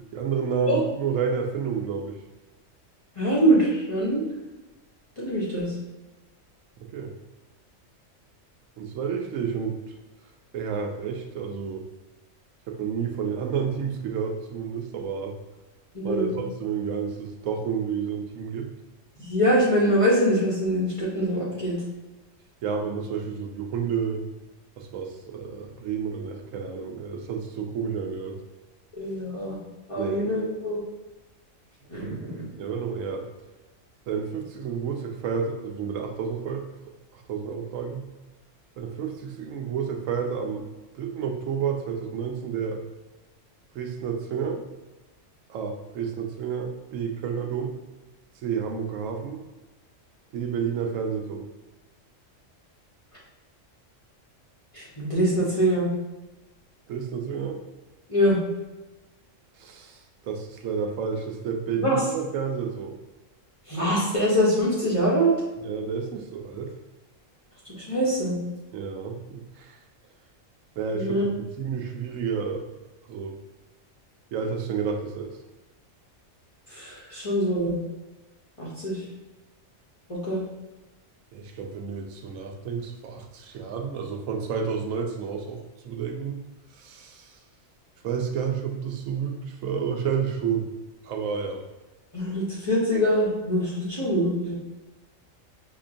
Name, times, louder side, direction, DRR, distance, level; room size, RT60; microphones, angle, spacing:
voice 1, 0.1-2.2 6.9-7.1 8.8-9.8 10.5-11.8 12.7-15.3 16.0-18.7 22.6-24.2 24.8-28.4 29.9-30.2 32.5-33.3 34.1-36.6 37.1-38.0 38.8-40.7 40.9-42.8 43.7-44.6 45.5-47.7 48.4-49.4 50.3-51.5 56.9-57.6 59.6-63.0 65.6-66.7 68.7-69.8 70.8-72.7 73.1-73.4 74.3-75.3 81.3-86.4 86.7-87.4 88.0-90.7 91.0-91.6, right 6 dB, 80° right, 3 dB, 0.9 m, -30 dB
voice 2, 3.2-4.2 5.2-5.7 15.9-16.4 19.2-21.8 29.0-29.6 29.9-30.8 31.9-32.4 54.7-55.9 58.1-58.4 61.8-62.0 63.7-65.3 67.6-68.4 70.9-71.3 76.7-77.8 78.6-79.0 80.1-80.4 92.1-94.5, equal, 30° left, -6 dB, 0.8 m, -24 dB
5.9 x 2.2 x 2.5 m, 1.1 s
omnidirectional pair, 1.3 m